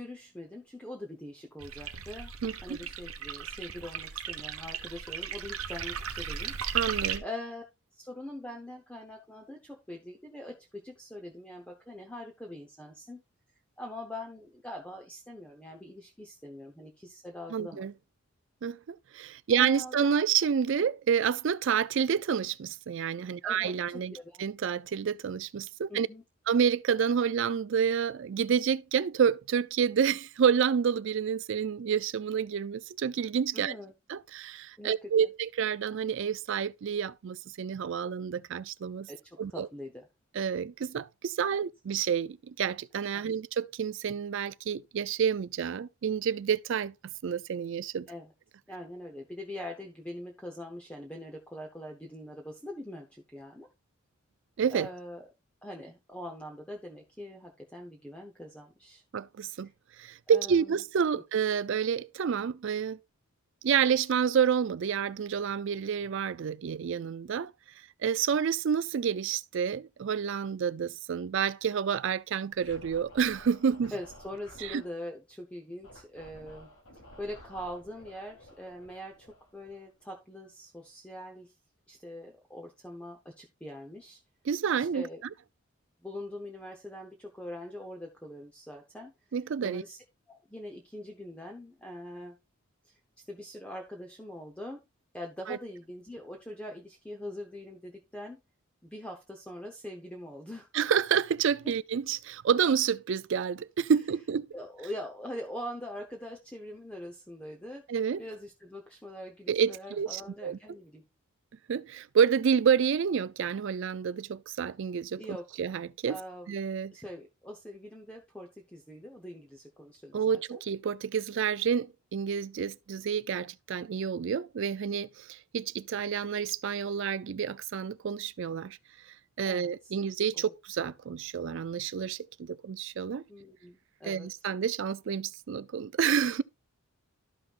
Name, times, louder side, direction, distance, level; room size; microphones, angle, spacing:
voice 1, 0.0-2.3 2.6-6.6 7.2-7.6 7.9-13.2 13.8-17.9 19.5-20.1 23.4-24.4 25.9-26.2 33.5-33.9 34.8-35.3 39.1-40.1 43.1-43.3 48.1-48.3 48.7-53.7 54.7-55.3 55.6-59.0 60.3-60.8 61.1-61.2 73.9-76.7 77.2-81.5 81.9-84.2 84.8-85.2 86.0-89.1 89.6-92.4 92.8-93.0 93.3-94.8 95.1-98.4 98.8-100.7 101.6-101.8 104.5-107.9 108.2-111.0 115.2-115.6 116.1-116.6 116.9-120.6 129.4-129.9 130.3-130.4 133.3-134.3, left 1 dB, 5° left, 0.8 m, -43 dB
sound 1, 1.6-7.2, right 8 dB, 75° right, 0.9 m, -36 dB
voice 2, 2.4-2.8 6.7-7.2 17.5-17.9 18.6-24.1 24.4-26.1 26.5-33.8 34.1-39.1 39.4-39.7 40.3-46.9 47.2-48.1 54.6-54.9 59.1-59.7 60.0-63.0 63.6-67.5 68.0-73.9 74.7-74.8 84.5-85.0 89.3-89.8 95.5-95.6 100.7-104.5 107.9-108.2 109.5-110.6 111.7-116.2 116.5-116.9 120.1-128.8 129.4-133.2 134.1-136.4, right 7 dB, 55° right, 0.4 m, -29 dB
Scratching (performance technique), 72.6-74.9 75.8-80.1, left 1 dB, 80° left, 3.2 m, -53 dB
12.5 x 5.9 x 2.4 m
head